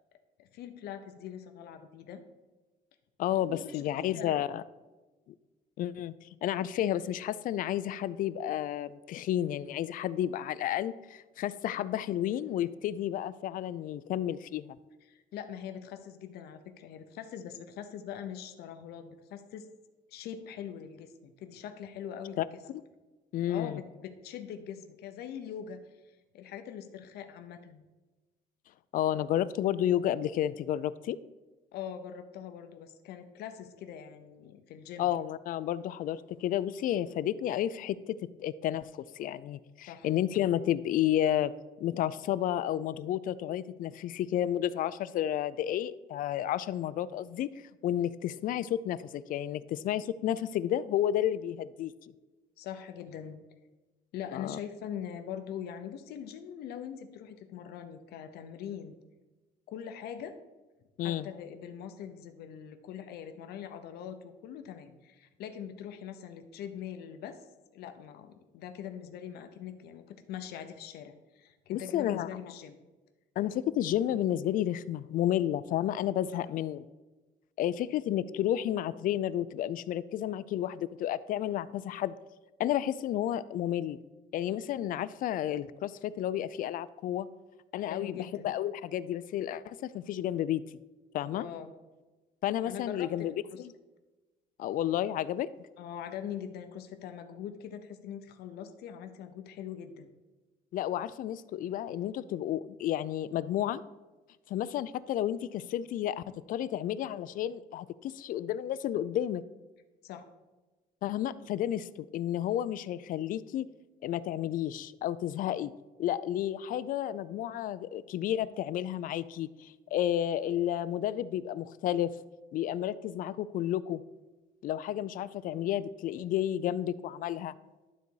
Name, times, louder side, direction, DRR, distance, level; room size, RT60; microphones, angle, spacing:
voice 1, 0.4-2.2 3.5-4.4 15.1-19.7 20.1-22.6 23.5-25.9 26.3-27.8 31.7-35.1 39.8-40.1 52.6-53.4 54.1-58.9 59.7-60.4 61.0-67.4 67.7-72.7 76.3-76.4 87.8-88.5 91.3-91.7 92.6-93.6 95.8-100.1 110.0-110.3, left 9 dB, 90° left, 8 dB, 0.7 m, -42 dB
voice 2, 3.2-4.6 5.8-6.1 6.4-14.8 22.4-22.5 23.3-23.8 28.9-31.2 35.0-41.5 41.8-47.5 47.8-51.9 54.3-54.6 61.0-61.3 71.7-72.3 73.4-76.8 77.6-82.1 82.6-84.0 84.3-87.3 87.7-90.8 91.1-91.5 92.4-93.7 94.6-95.5 100.7-103.8 104.5-109.4 111.0-113.7 114.0-115.7 116.0-122.1 122.5-124.0 124.6-127.5, left 11 dB, 60° left, 16 dB, 0.4 m, -31 dB
12.0 x 4.0 x 4.7 m, 1.2 s
cardioid pair, 150°, 16 cm